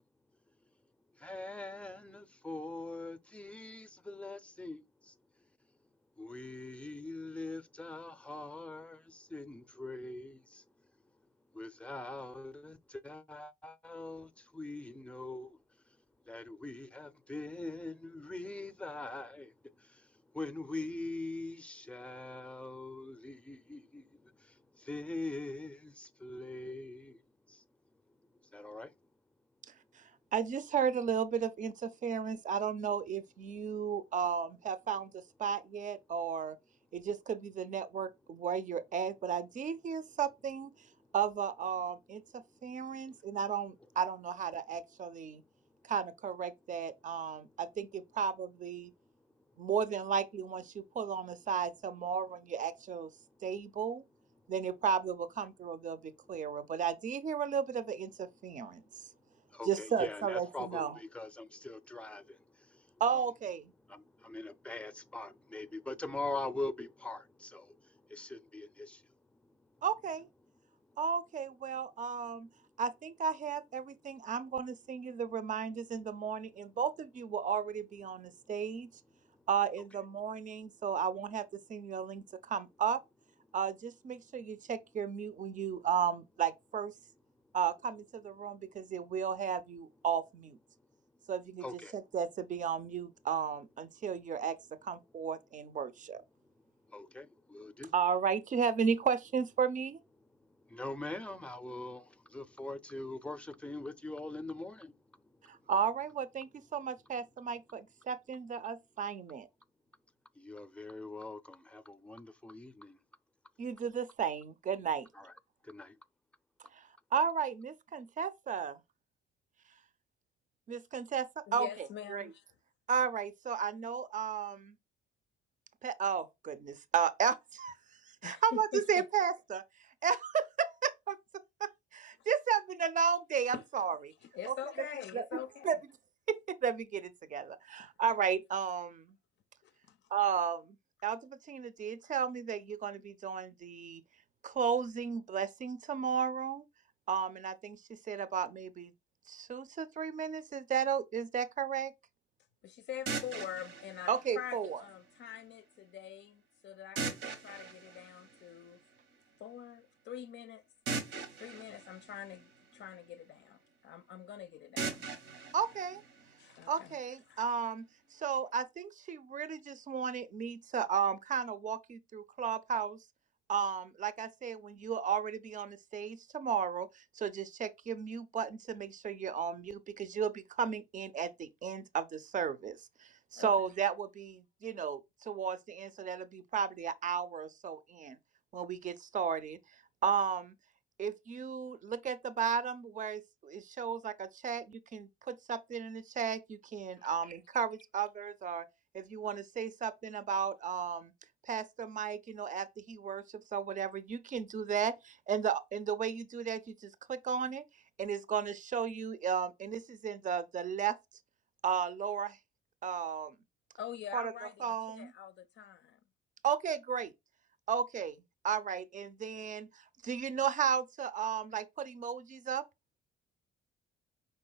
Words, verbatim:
And for these blessings, we lift our hearts in praise. Without a doubt, we know that we have been revived when we shall leave this place. Is that all right? I just heard a little bit of interference. I don't know if you um, have found a spot yet, or it just could be the network where you're at. But I did hear something of a um, interference, and I don't I don't know how to actually kind of correct that. Um, I think it probably more than likely once you pull on the side some more when you're actually stable, then it probably will come through a little bit clearer. But I did hear a little bit of an interference. Just Okay, so, yeah, so and that's let you know. probably because I'm still driving. Oh, Um, okay. I'm, I'm in a bad spot maybe, but tomorrow I will be parked, so it shouldn't be an issue. Okay. Okay. Well, um, I think I have everything. I'm going to send you the reminders in the morning, and both of you will already be on the stage uh in the Okay, morning, so I won't have to send you a link to come up. Uh, just make sure you check your mute when you um like first uh come into the room because it will have you off mute. So if you could just okay, check that to be on mute um until you're asked to come forth and worship. okay, will do. All right. You have any questions for me? No, ma'am, I will look forward to worshiping with you all in the morning. All right. Well, thank you so much, Pastor Mike, for accepting the assignment. You are very welcome. Have a wonderful evening. You do the same. Good night. All right, good night. All right, Miss Contessa. Miss Contessa. Yes, Okay, ma'am. great. All right. So I know. Um. Pa- oh goodness. Uh. El- I'm about to say Pastor. I'm so- this has been a long day. I'm sorry. It's Okay. Let okay. me, let, It's okay. let me let me get it together. All right. Um. Um, Elder Bettina did tell me that you're going to be doing the closing blessing tomorrow. Um, and I think she said about maybe two to three minutes. Is that o- is that correct? But she said four, and I Okay, tried to four. um, time it today so that I could try to get it down to four, three minutes. Three minutes. I'm trying to trying to get it down. I'm I'm gonna get it down. Okay. Okay. Okay. Um, so I think she really just wanted me to um kind of walk you through Clubhouse. Um, like I said, when you'll already be on the stage tomorrow, so just check your mute button to make sure you're on mute because you'll be coming in at the end of the service. So Okay. that will be, you know, towards the end. So that'll be probably an hour or so in when we get started. Um, if you look at the bottom where it's, it shows like a chat, you can put something in the chat. You can um, encourage others, or if you want to say something about um, Pastor Mike, you know, after he worships or whatever, you can do that. And the and the way you do that, you just click on it, and it's going to show you. Um, and this is in the the left uh, lower um, Oh yeah, part I of the write in the phone. chat all the time. Okay, great. Okay. All right. And then do you know how to um like put emojis up?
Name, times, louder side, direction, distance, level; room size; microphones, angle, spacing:
voice 1, 1.1-5.2 6.2-10.7 11.5-15.6 16.2-27.2 27.5-27.6 28.4-28.9 41.0-41.1 42.5-42.8 43.1-43.3 45.4-45.5 47.4-47.5 48.8-48.9 49.4-49.5 55.9-56.6 58.9-59.0 59.5-63.2 63.9-69.2 69.4-69.8 70.9-71.0 78.2-78.4 79.3-79.4 84.5-84.7 88.4-88.8 91.6-91.9 96.9-97.9 100.4-105.7 110.4-113.0 115.1-115.3 115.6-116.0, left 2 dB, 5° left, 0.5 m, -43 dB
voice 2, 30.3-36.6 36.9-40.7 41.1-42.2 42.6-45.4 45.9-48.9 49.6-53.1 53.4-54.0 54.5-58.8 59.6-61.0 63.0-63.7 69.8-70.3 71.0-72.5 72.8-78.9 79.5-83.0 83.5-86.9 87.5-90.6 91.3-91.6 91.9-94.6 94.8-96.2 97.9-100.0 105.5-109.5 113.6-115.1 116.8-116.9 117.1-118.8 120.7-121.7 122.1-122.3 122.9-124.8 125.8-127.7 128.2-129.6 130.0-131.2 131.6-134.0 134.5-134.6 135.1-135.2 135.6-135.8 136.3-139.1 140.1-140.8 141.0-144.0 144.4-146.6 147.1-147.8 148.1-148.9 149.3-151.9 154.1-154.8 165.5-166.0 166.7-167.8 168.1-173.0 173.5-188.2 188.5-189.6 190.0-190.5 191.0-198.6 198.9-201.1 201.4-203.2 203.5-207.6 208.0-211.0 211.6-212.4 212.8-213.3 214.1-214.3 214.6-215.1 216.4-217.1 217.7-218.2 218.4-219.7 220.0-222.6, right 7 dB, 40° right, 0.6 m, -34 dB
voice 3, 121.5-122.4 128.2-129.1 132.2-132.3 133.5-133.6 134.2-135.8 139.6-140.0 142.0-142.1 152.6-158.8 159.4-160.6 161.4-165.0 166.4-167.0 167.3-167.4 183.4-183.7 197.0-197.1 213.8-216.0, left 10 dB, 65° left, 0.4 m, -45 dB
sound 1, 153.1-155.1 157.0-158.9 160.9-163.1 164.8-166.8, right 4 dB, 80° right, 1.1 m, -41 dB
5.4 x 3.7 x 2.3 m
cardioid pair, 90°, 20 cm